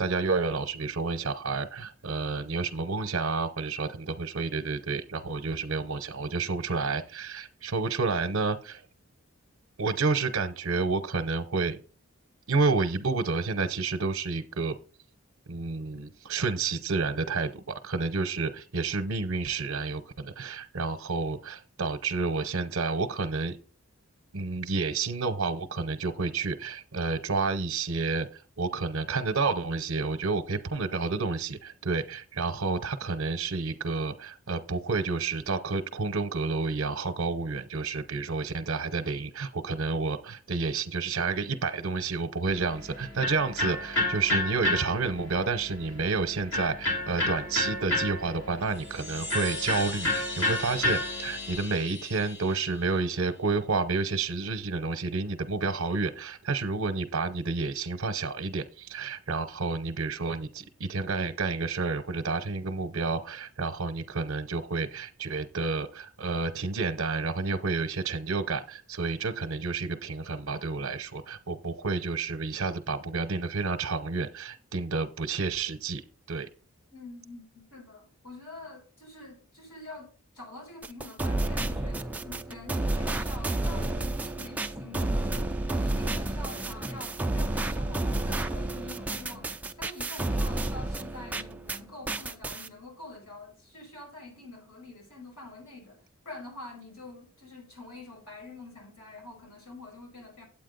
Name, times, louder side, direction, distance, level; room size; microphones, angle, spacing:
voice 1, 0.0-8.8 9.8-11.8 12.5-14.8 15.5-23.6 24.3-76.5, right 4 dB, 70° right, 0.8 m, -30 dB
Electric guitar, 42.5-51.6, left 2 dB, 60° left, 3.4 m, -31 dB
Chime, 48.6-53.3, left 3 dB, 30° left, 2.2 m, -40 dB
voice 2, 76.9-80.1 80.3-96.0 96.2-100.4, left 2 dB, 85° left, 5.5 m, -46 dB
sound 1, 80.8-91.8 92.1-92.7, right 2 dB, 5° right, 0.4 m, -31 dB
8.9 x 8.5 x 3.9 m
head